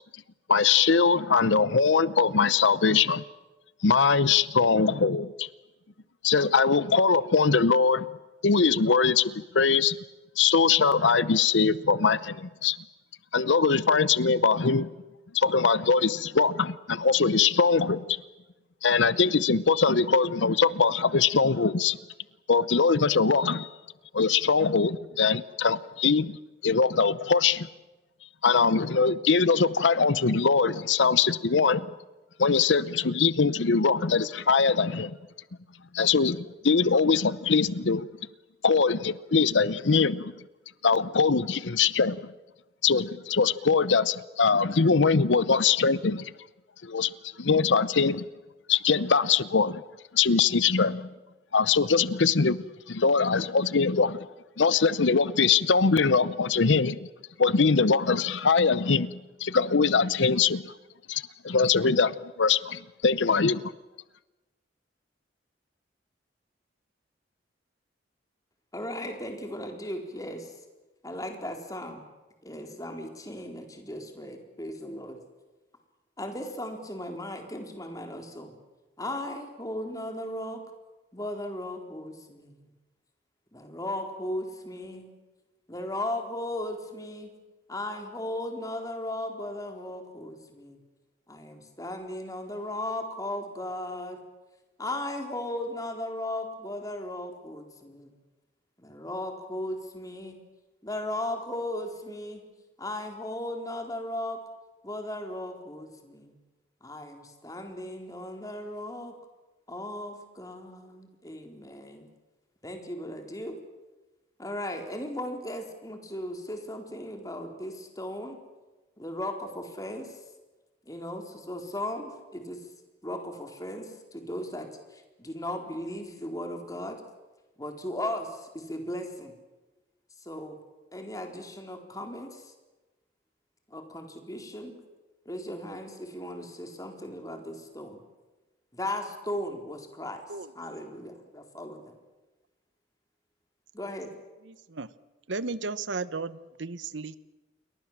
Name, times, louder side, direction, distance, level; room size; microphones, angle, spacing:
voice 1, 0.5-3.2 3.8-5.5 6.2-8.1 8.4-10.0 10.4-12.8 13.3-14.9 15.3-18.2 18.8-22.0 22.5-23.7 24.1-26.4 26.6-27.7 28.4-31.9 32.4-35.2 35.9-38.1 38.6-40.3 40.8-42.2 42.8-46.3 46.8-47.1 47.4-48.2 48.7-49.8 50.1-51.1 51.5-52.6 52.9-54.3 54.6-57.1 57.4-60.7 61.1-63.6, left 5 dB, 90° left, 0.8 m, -22 dB
voice 2, 68.7-70.5 71.0-72.0 72.4-75.2 76.2-78.5 79.0-80.6 81.1-82.7 83.5-85.1 85.7-87.3 87.7-90.8 91.3-94.2 94.8-98.2 98.8-100.4 100.8-102.4 102.8-104.4 104.8-106.3 106.8-109.2 109.7-112.1 112.6-113.6 114.4-118.4 119.0-120.2 120.9-122.6 123.0-127.0 127.6-129.3 130.2-130.6 130.9-132.5 133.7-134.8 135.3-138.0 138.7-140.2 140.5-141.9 143.7-144.1, left 1 dB, 20° left, 4.1 m, -36 dB
voice 3, 144.4-144.9 145.3-147.2, right 3 dB, 90° right, 1.0 m, -34 dB
29.0 x 23.0 x 7.5 m
head